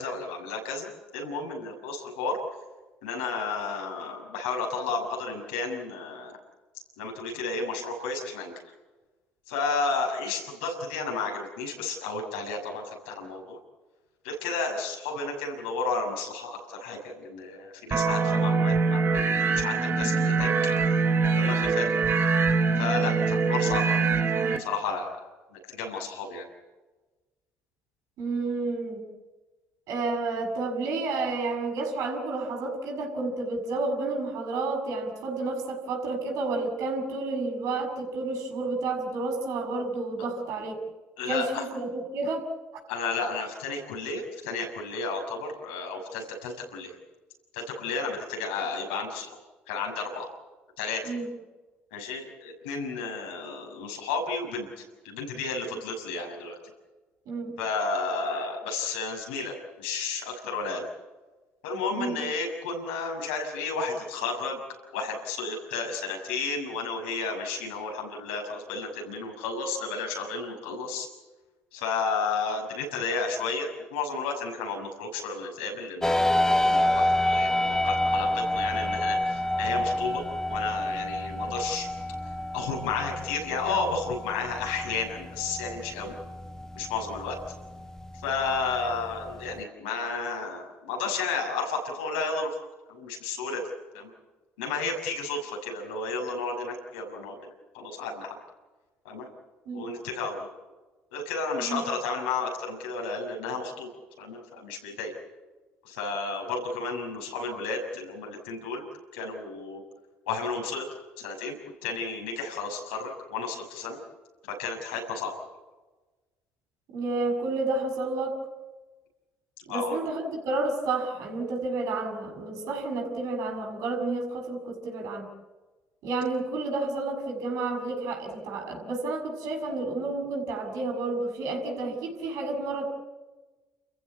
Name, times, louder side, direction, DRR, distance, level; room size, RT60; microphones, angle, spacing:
voice 1, 0.0-2.4 3.0-6.4 7.0-8.5 9.5-13.6 14.2-20.5 21.3-21.9 22.8-24.0 24.6-26.5 41.2-41.6 42.9-46.9 47.5-49.4 49.7-50.3 50.8-51.0 51.9-56.5 57.6-60.8 61.6-64.6 64.9-71.1 71.7-80.2 80.5-81.9 82.2-86.2 86.7-87.4 88.2-92.6 92.9-93.7 93.9-94.1 94.6-97.4 97.7-98.3 99.0-99.3 99.7-100.5 101.1-103.9 104.2-105.1 105.8-109.8 110.3-110.8 111.2-114.0 114.5-115.3 119.7-120.0, left 4 dB, 90° left, 1 dB, 6.2 m, -32 dB
sound 1, 17.9-24.6, right 4 dB, 45° right, 2.7 m, -24 dB
voice 2, 28.2-29.0 29.9-40.8 41.2-42.5 51.0-51.3 55.7-55.8 57.2-57.6 61.9-62.2 99.6-99.9 101.6-101.8 116.9-118.4 119.7-125.3 126.0-132.9, right 3 dB, 70° right, 3 dB, 6.6 m, -30 dB
sound 2, 76.0-89.6, left 1 dB, 10° left, 1.2 m, -29 dB
30.0 x 15.0 x 8.6 m, 1.2 s
hypercardioid pair, 60°, 6 cm